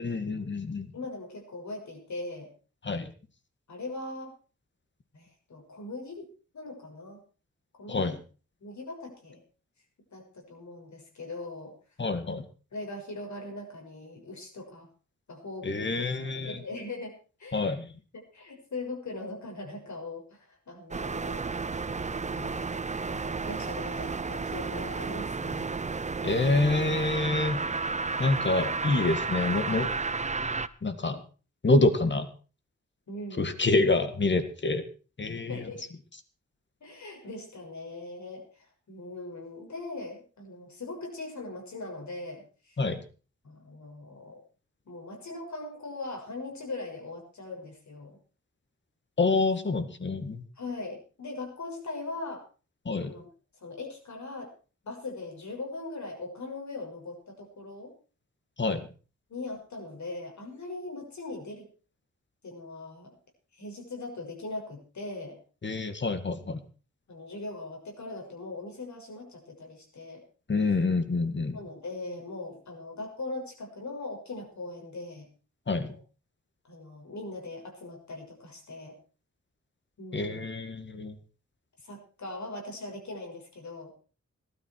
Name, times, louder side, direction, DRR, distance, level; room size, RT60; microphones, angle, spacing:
voice 1, 0.0-0.9 2.8-3.1 7.9-8.2 12.0-12.4 15.6-16.6 17.5-17.9 26.2-27.7 28.2-29.9 30.8-31.2 31.6-32.3 33.4-34.8 35.2-35.5 42.8-43.0 49.2-50.4 52.9-53.1 58.6-58.9 65.6-66.6 70.5-71.6 75.7-75.9 80.1-81.1, left 3 dB, 40° left, 10 dB, 2.0 m, -27 dB
voice 2, 0.9-2.5 3.7-4.3 5.1-6.3 6.5-7.2 7.8-8.2 8.6-9.4 10.1-11.7 12.3-12.4 12.7-14.9 15.3-16.1 16.3-17.1 17.4-17.8 18.1-21.8 22.3-22.8 23.1-25.7 33.1-33.6 35.5-35.8 36.8-42.8 43.4-44.4 44.9-48.2 50.6-52.4 53.1-53.3 53.6-54.5 54.8-57.9 59.3-61.7 62.4-63.2 63.5-65.4 67.1-70.2 71.5-75.3 75.9-76.0 76.6-79.0 80.0-80.5 81.8-83.9, left 2 dB, 75° left, 2 dB, 6.3 m, -40 dB
sound 1, 20.9-30.7, right 4 dB, 25° right, 0.7 m, -32 dB
18.0 x 12.5 x 4.7 m, 0.38 s
wide cardioid pair, 130°, 29 cm